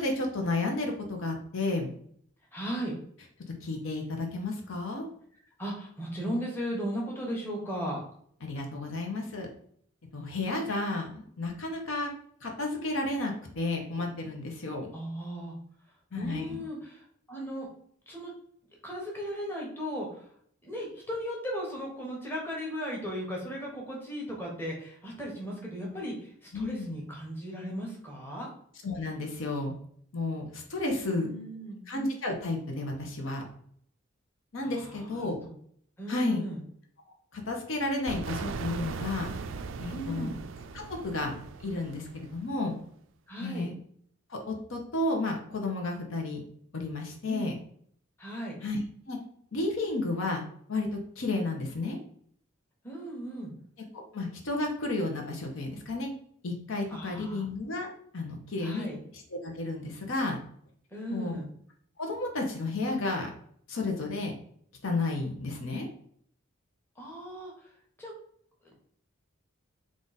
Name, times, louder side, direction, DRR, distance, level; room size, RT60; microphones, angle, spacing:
voice 1, 0.0-1.9 3.6-5.1 8.4-9.5 10.1-12.1 12.4-14.9 16.1-16.6 26.5-27.0 28.8-29.7 30.1-31.3 31.9-33.4 34.5-35.4 36.1-36.4 37.3-39.3 39.8-40.3 40.7-41.3 41.6-42.8 43.4-43.7 44.3-46.4 46.7-47.5 48.6-48.8 49.1-49.2 49.5-52.0 54.1-56.1 56.4-57.9 58.1-58.9 59.3-60.4 61.1-61.4 62.0-63.3 63.7-64.3 64.8-65.9, left 2 dB, 70° left, 2 dB, 0.8 m, -32 dB
voice 2, 2.5-2.9 5.6-8.0 14.9-15.5 16.1-17.7 18.1-18.3 18.8-20.3 20.6-28.5 31.1-31.8 34.6-35.3 36.0-36.6 39.9-40.3 43.3-43.7 47.3-47.5 48.2-48.6 52.8-53.5 56.9-57.5 58.6-59.0 60.9-61.5 67.0-67.7 68.0-68.1 68.6-68.7, equal, 10° left, -3 dB, 1.0 m, -36 dB
sound 1, 38.1-42.7, right 5 dB, 65° right, 0.3 m, -39 dB
3.8 x 2.4 x 3.9 m, 0.63 s
head